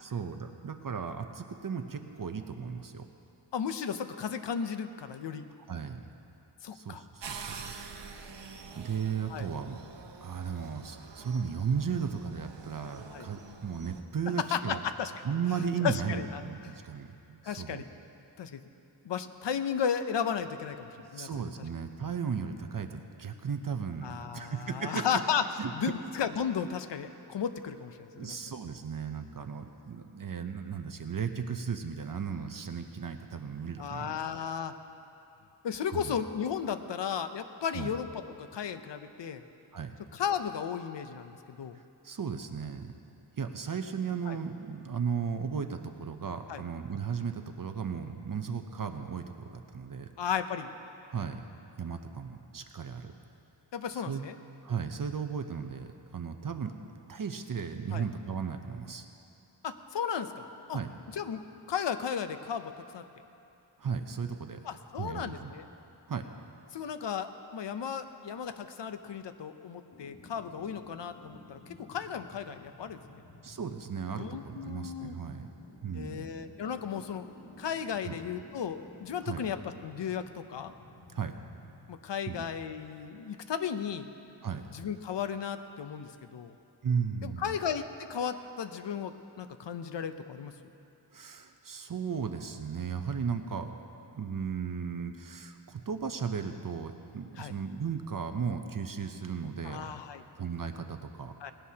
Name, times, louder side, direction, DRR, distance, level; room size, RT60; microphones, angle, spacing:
voice 1, 0.0-3.0 5.7-6.0 6.7-7.6 8.0-8.5 8.8-9.8 10.2-14.8 15.2-17.8 21.1-25.1 25.6-25.7 28.2-34.2 35.9-36.1 37.7-37.9 39.7-39.9 41.7-42.9 43.4-50.1 51.1-51.4 51.8-53.1 53.9-54.3 54.6-56.7 57.1-59.1 60.7-60.9 63.8-64.6 65.0-65.5 66.1-66.3 73.4-75.5 75.8-76.3 78.0-78.2 79.2-79.4 81.1-81.4 82.3-82.5 84.4-84.6 86.8-87.6 91.1-93.8 94.2-99.9 100.4-101.3, right 6 dB, 45° right, 6 dB, 0.7 m, -35 dB
voice 2, 3.5-5.5 6.6-7.0 9.3-9.5 13.1-13.3 14.5-15.1 15.8-16.8 17.4-17.9 18.4-18.6 19.0-21.3 24.0-25.5 25.7-28.4 33.8-34.7 35.6-39.4 40.1-41.8 44.3-44.4 46.5-46.6 50.2-50.7 53.7-54.4 57.9-58.1 59.6-60.8 61.1-63.0 64.6-65.6 66.7-73.2 74.1-75.2 75.9-77.3 77.6-80.7 81.9-84.1 84.7-86.5 87.2-90.5 97.4-97.5 99.6-100.2 101.4-101.5, left 7 dB, 70° left, 10 dB, 0.7 m, -35 dB
sound 1, 7.2-14.0, right 5 dB, 70° right, 0.9 m, -46 dB
sound 2, 69.9-82.9 83.3-83.4, left 2 dB, 45° left, 1.8 m, -53 dB
19.5 x 17.0 x 2.9 m, 2.8 s
wide cardioid pair, 120°, 45 cm